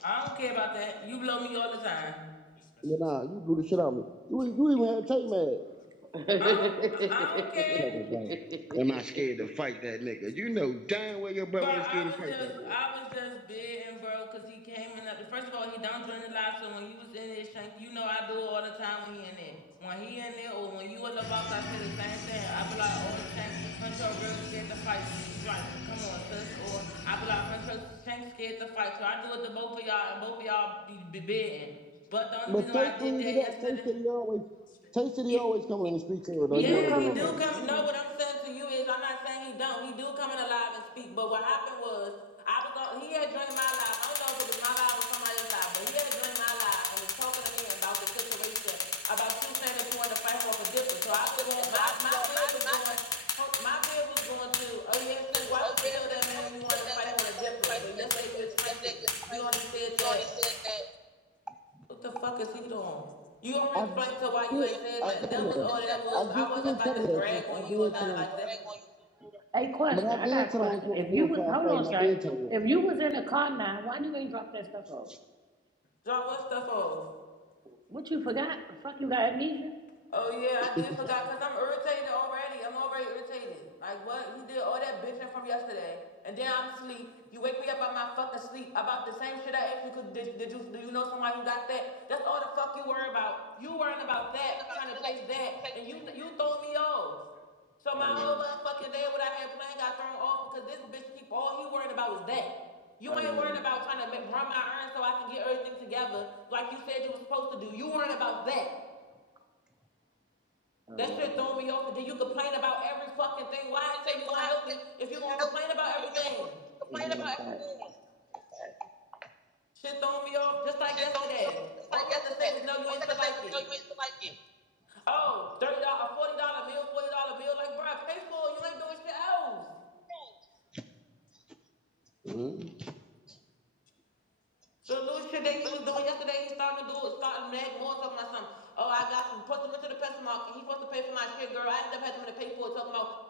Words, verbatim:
I don't care about that. You blow me all the time. Yeah, nah, you blew the shit out of me. You, you even had tape mad. I don't, I don't care. Am I scared to fight that nigga? You know damn well your brother is scared to fight that nigga. I was just bidding, bro, because he came in. First of all, he don't join the live, so when you was in there, Shank, you know I do it all the time when he in there. When he in there or when you in the box, I say the same thing. I be like, oh, Shank, Hunter really scared to fight. Right, come on, sis. Or I be like, Hunter, Shank scared to fight. So I do it to both of y'all, and both of y'all be bidding. But the only reason I did that yesterday. Tay said he always come on the street to her. Yeah, he do come. No, what I'm saying to you is, I'm not saying he don't. He do come in the live and speak. But what happened was, I was on. He had joined my live. I don't know if it was my live or somebody else's live, but he had joined my live and was talking to me about the situation about you saying that you want to fight him off a different. So I said, my my my bid was going. My bid was going to. Oh yes, so why you feel that man? You want to fight him on a different? But yesterday you expected. You only said that. What the fuck is he doing? You already explained to why you ain't said that. That was all that was. I wasn't about to brag on you or nothing like that. Hey, question. I got a question. If you was, hold on, Shank. If you was in the car now, why you ain't drop that stuff off? Drop what stuff off? What you forgot? The fuck you got amnesia? Oh yeah, I did forgot because I'm irritated already. I'm already irritated. Like what? He did all that bitching from yesterday, and then I'm asleep. You wake me up out my fucking sleep about the same shit I asked you. Cause did, did you do you know somebody who got that? That's all the fuck you worry about. You worrying about that, trying to place that, and you you throw me off. So my whole motherfucking day, what I had planned got thrown off because this bitch keep all he worried about was that. You ain't worried about trying to make, run my errands so I can get everything together like you said you were supposed to do. You worried about that. That shit throw me off, and then you complain about every fucking thing. Why I say you gonna help me if you gonna complain about everything? Complain about everything. Shit throw me off just like yesterday. Like yesterday, no, you ain't to like it. Oh, thirty dollars, forty dollar bill, forty dollar bill. Like, bro, pay for it. You ain't doing shit else. Mm-hmm. So little shit that he was doing yesterday, he starting to do it, starting to make more talking about something. Oh, I got some, put him into the Pet Market. He supposed to pay for my shit, girl. I ended up having to pay for it, talking about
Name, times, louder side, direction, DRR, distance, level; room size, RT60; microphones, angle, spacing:
voice 1, 0.0-2.2 6.4-7.9 11.6-19.5 19.8-23.5 23.8-31.7 32.1-33.7 35.3-35.4 36.5-42.1 42.5-48.8 49.1-53.0 53.4-58.9 59.3-60.2 62.0-63.1 63.4-68.5 76.1-77.0 80.1-86.0 86.2-87.0 87.3-91.8 92.1-97.2 97.9-102.5 103.0-108.7 111.0-116.5 119.8-121.6 121.9-123.6 124.9-129.6 134.9-143.1, left 3 dB, 50° left, 5 dB, 1.9 m, -33 dB
voice 2, 2.8-4.0 4.3-5.6 7.8-8.4 8.7-12.7 32.5-34.4 34.9-37.4 51.7-52.8 55.3-56.0 56.4-59.4 60.0-60.9 63.7-63.9 64.5-68.8 69.2-69.3 69.9-72.5 75.1-75.2 80.8-80.9 94.7-95.1 95.6-95.8 98.7-98.8 114.1-114.5 115.3-115.5 116.1-116.5 116.9-117.9 118.5-118.7 121.0-121.6 121.9-122.6 122.9-124.3 130.1-130.3 130.7-130.8 132.2-132.9 133.3-133.4 134.8-134.9 135.6-135.7, right 1 dB, 5° right, 8 dB, 0.4 m, -33 dB
voice 3, 6.1-7.4 7.7-7.8 8.1-8.8 9.4-9.5 36.5-37.8 69.5-72.1 72.5-75.1 77.7-78.6 78.8-79.7 98.0-98.4 103.1-103.6 110.9-111.3 116.9-117.6, right 2 dB, 25° right, 10 dB, 0.8 m, -31 dB
sound 1, 21.2-27.7, left 3 dB, 85° left, 1.3 m, -40 dB
sound 2, 43.5-53.9 54.2-54.3 54.5-54.6 54.9-55.0 55.3-55.4 55.8-55.9 56.2-56.3 56.7-56.8 57.2-57.3 57.6-57.7 58.1-58.2 58.6-58.7 59.1-59.2 59.5-59.6 60.0-60.1 60.4-60.5, left 5 dB, 20° left, 1.7 m, -30 dB
14.5 x 12.5 x 4.9 m, 1.5 s
head